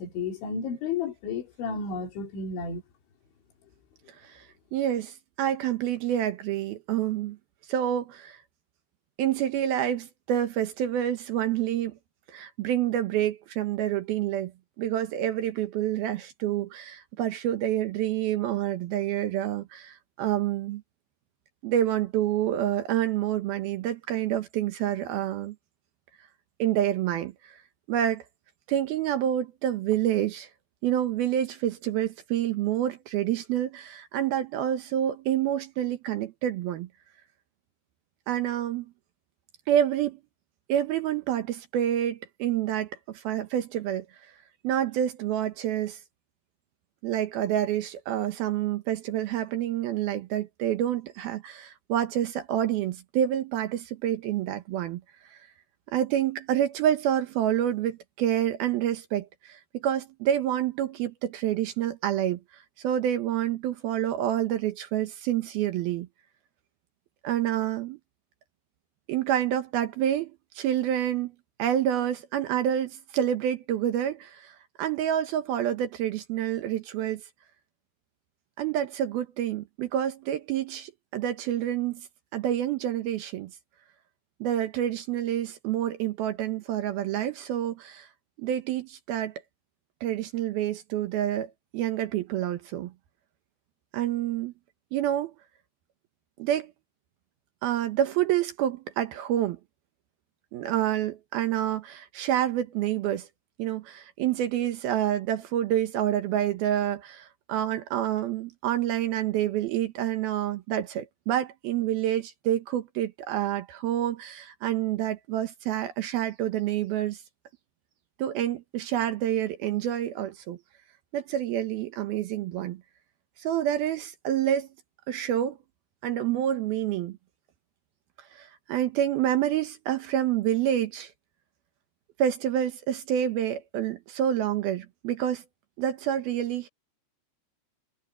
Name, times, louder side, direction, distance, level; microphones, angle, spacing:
voice 1, 0.0-2.8, left 5 dB, 85° left, 5.6 m, -32 dB
voice 2, 4.2-7.4 7.7-8.4 9.2-11.9 12.3-14.5 14.8-20.8 21.6-25.6 26.6-27.6 27.9-28.2 28.7-30.5 30.8-36.9 38.3-38.9 39.7-40.2 40.7-44.1 44.6-46.0 47.0-55.0 55.3-55.4 55.9-66.1 67.2-68.0 69.1-71.3 71.6-77.2 78.6-82.1 82.3-83.5 84.4-88.1 88.4-89.3 90.0-92.9 93.9-94.5 94.9-95.4 96.4-96.7 97.6-99.6 100.5-103.3 103.6-117.2 118.2-120.6 121.1-122.8 123.4-124.7 125.1-125.6 126.0-127.2 128.3-131.1 132.2-135.4 135.8-136.7, right 11 dB, 70° right, 2.6 m, -28 dB
omnidirectional pair, 5.2 m